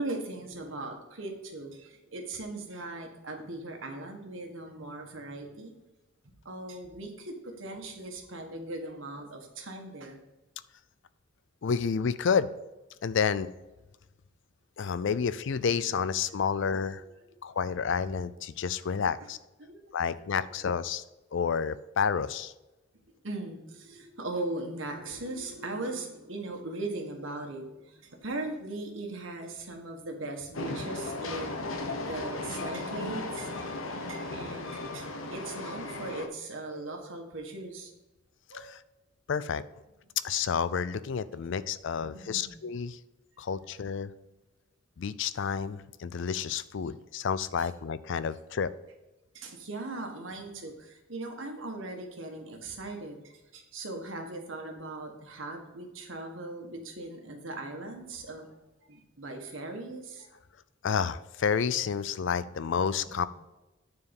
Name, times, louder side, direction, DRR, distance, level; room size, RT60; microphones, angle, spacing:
voice 1, 0.0-5.7 6.4-10.2 17.0-17.1 19.6-20.2 23.2-33.6 34.1-37.9 38.5-38.7 42.0-42.5 47.6-47.7 49.3-53.2 53.5-58.5 58.9-60.3 63.1-63.3, right 2 dB, 70° right, 3 dB, 1.6 m, -39 dB
voice 2, 11.6-12.5 13.0-13.5 14.8-17.0 17.4-19.4 19.9-21.0 21.3-22.5 38.5-38.8 39.3-39.6 40.2-43.0 43.4-44.1 45.0-48.7 60.8-63.3, left 6 dB, 65° left, 15 dB, 0.4 m, -30 dB
Train, 30.5-36.3, left 2 dB, 80° left, 1.1 m, -36 dB
9.6 x 4.7 x 5.3 m, 1.0 s
head